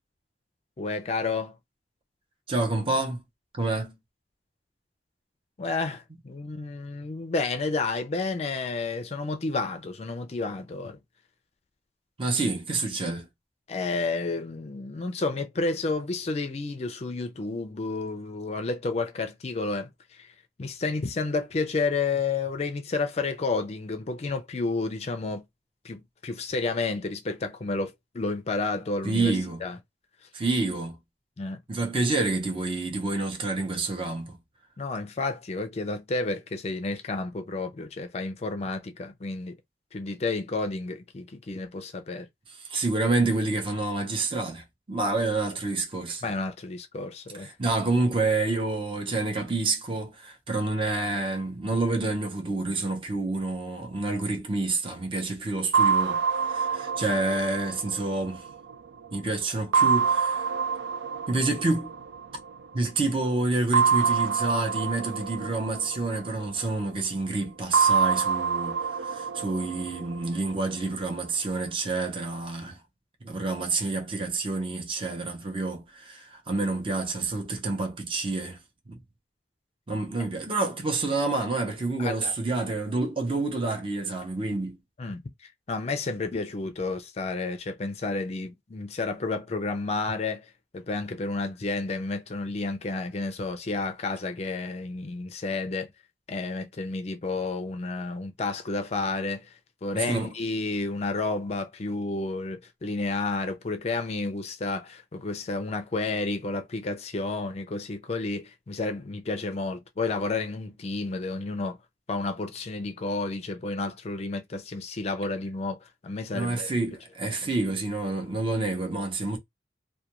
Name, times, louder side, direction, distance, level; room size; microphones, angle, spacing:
voice 1, 0.8-1.6 5.6-11.0 13.7-19.9 20.2-20.3 20.6-25.4 25.8-29.3 29.6-29.8 31.4-31.6 34.8-39.6 39.9-42.3 46.2-47.5 82.0-82.3 85.0-85.2 85.7-95.9 96.3-99.5 99.8-111.8 112.1-115.8 116.0-116.7, left 3 dB, 35° left, 0.4 m, -31 dB
voice 2, 2.5-3.2 3.5-4.0 12.2-13.3 29.0-29.6 30.3-31.0 31.7-34.4 42.5-46.3 47.4-58.4 59.1-60.5 61.3-62.0 62.7-68.8 69.0-72.8 73.2-78.6 78.9-79.0 79.9-84.8 99.9-100.3 116.3-119.4, right 3 dB, 30° right, 0.6 m, -28 dB
sound 1, 55.7-59.1 59.7-62.7 63.7-66.8 67.7-70.8, right 6 dB, 80° right, 0.4 m, -26 dB
2.4 x 2.2 x 2.9 m
head